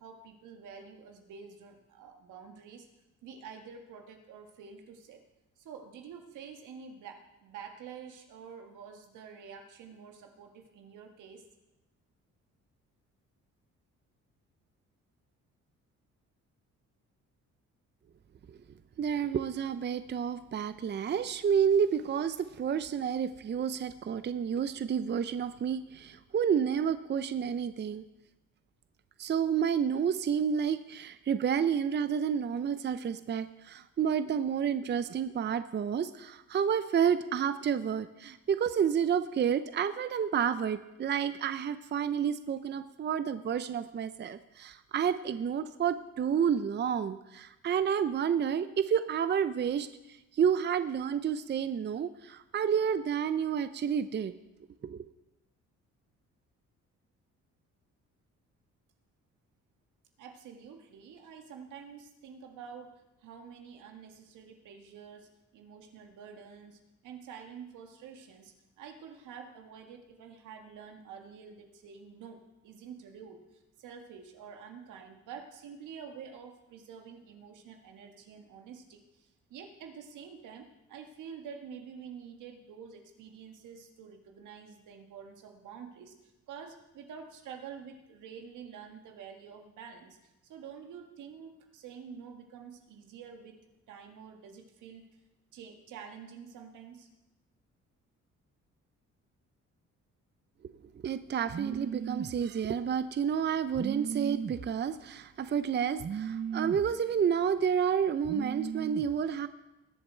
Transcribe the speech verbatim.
how people value us based on uh, boundaries we either protect or fail to set. So, did you face any black backlash, or was the reaction more supportive in your case? There was a bit of backlash, mainly because the person I refused had gotten used to the version of me who never questioned anything. So my no seemed like rebellion rather than normal self respect. But the more interesting part was how I felt afterward. Because instead of guilt, I felt empowered, like I had finally spoken up for the version of myself I had ignored for too long. And I wondered if you ever wished you had learned to say no earlier than you actually did. Absolutely. I sometimes think about how many unnecessary pressures, emotional burdens, and silent frustrations I could have avoided if I had learned earlier that saying no isn't rude, selfish, or unkind, but simply a way of preserving emotional energy and honesty. Yet at the same time, I feel that maybe we needed those experiences to recognize the importance of boundaries, because without struggle, we rarely learn the value of balance. So, don't you think saying no becomes easier with time, or does it feel cha- challenging sometimes? It definitely becomes easier, but you know, I wouldn't say it because effortless. Uh, because even now, there are moments when the old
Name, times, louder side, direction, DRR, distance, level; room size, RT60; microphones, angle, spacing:
voice 1, 0.0-2.9 3.2-5.2 5.6-11.5 60.2-86.1 86.5-95.0 95.5-97.1, right 6 dB, 85° right, 4 dB, 1.8 m, -48 dB
voice 2, 19.0-28.0 29.2-49.9 50.3-54.3 54.8-55.0 100.6-100.8 101.0-109.5, right 7 dB, 35° right, 12 dB, 0.6 m, -30 dB
20.0 x 7.5 x 4.5 m, 0.96 s
cardioid pair, 90°, 30 cm